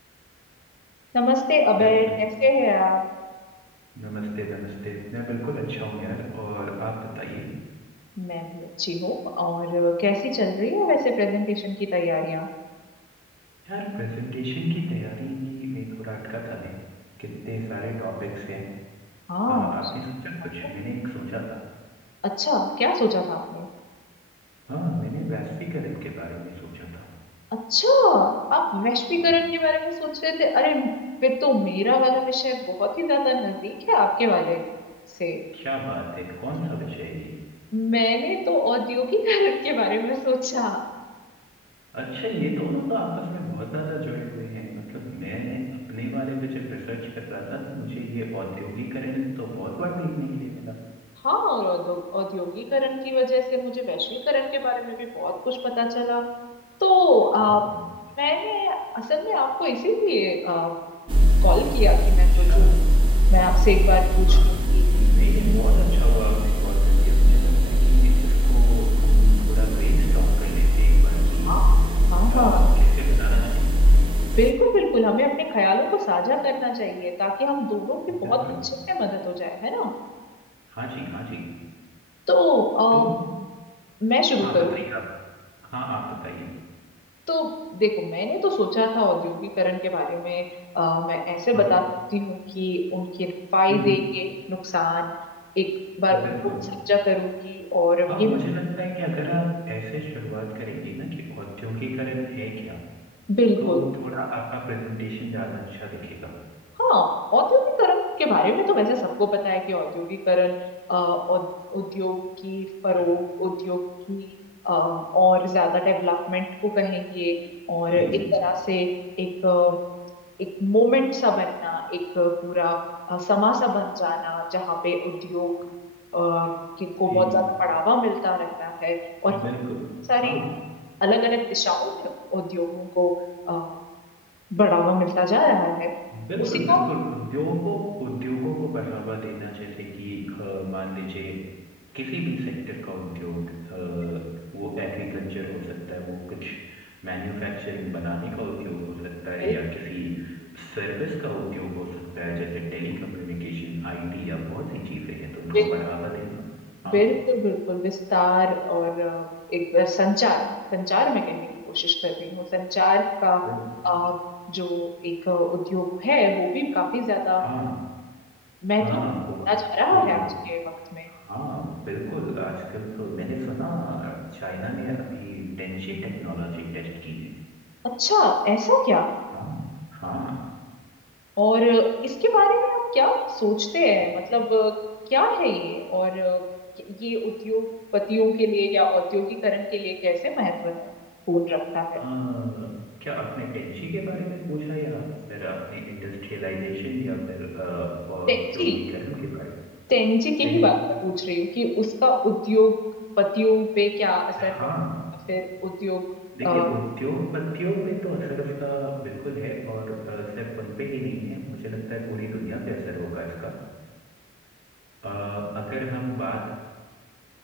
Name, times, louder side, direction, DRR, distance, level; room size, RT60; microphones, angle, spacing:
voice 1, 1.1-3.0 8.2-12.5 19.3-19.7 22.2-23.7 27.7-30.9 31.2-34.6 35.2-35.4 37.7-40.8 51.2-56.2 56.8-57.6 58.2-60.7 61.4-62.8 63.3-64.4 64.7-65.0 71.5-71.7 72.1-72.6 74.4-78.4 78.6-79.9 82.3-83.1 84.0-84.7 87.3-90.4 90.7-91.8 92.1-95.1 95.6-95.7 96.0-96.2 96.9-98.4 103.3-103.9 106.8-110.5 110.9-111.4 111.7-113.8 114.1-114.3 114.6-117.3 117.7-118.1 118.3-118.9 119.2-119.8 120.4-122.8 123.1-125.5 126.1-126.5 126.8-129.0 129.2-129.4 130.1-130.4 131.0-133.1 133.5-133.7 134.5-135.9 136.7-136.8 149.4-149.5 155.5-155.7 156.9-160.4 160.7-161.5 161.7-163.4 163.8-164.2 164.5-167.4 168.6-169.0 169.5-170.2 170.5-170.6 170.9-171.1 178.0-179.1 181.4-184.7 185.1-186.4 186.9-187.7 187.9-190.9 191.3-192.0 198.3-198.8 199.9-200.7 201.0-202.7 203.2-204.7 205.3-206.0 206.4-206.7, left 2 dB, 45° left, 5 dB, 0.8 m, -22 dB
voice 2, 1.8-2.2 3.9-7.5 13.6-16.7 17.2-18.6 19.5-21.6 24.7-27.1 29.2-29.3 35.5-37.3 41.9-50.8 57.4-57.9 62.3-62.7 64.2-64.5 64.8-71.6 72.3-73.7 78.2-78.6 80.7-81.5 82.9-83.3 84.4-85.0 85.7-86.5 91.5-91.7 93.7-93.9 96.1-96.6 98.1-102.9 103.6-106.3 117.9-118.2 127.1-127.3 129.3-129.8 130.2-130.4 136.1-141.4 141.9-144.2 144.5-156.4 156.8-157.0 163.4-163.6 167.4-167.7 168.8-169.5 169.9-170.2 171.1-177.3 179.3-179.6 179.9-180.4 191.9-192.7 193.0-199.6 200.4-200.6 204.4-204.9 206.3-213.5 215.0-216.5, right 1 dB, 65° right, -4 dB, 2.7 m, -31 dB
sound 1, 61.1-74.5, equal, 25° right, 0.3 m, -17 dB
9.7 x 9.1 x 5.4 m, 1.4 s
head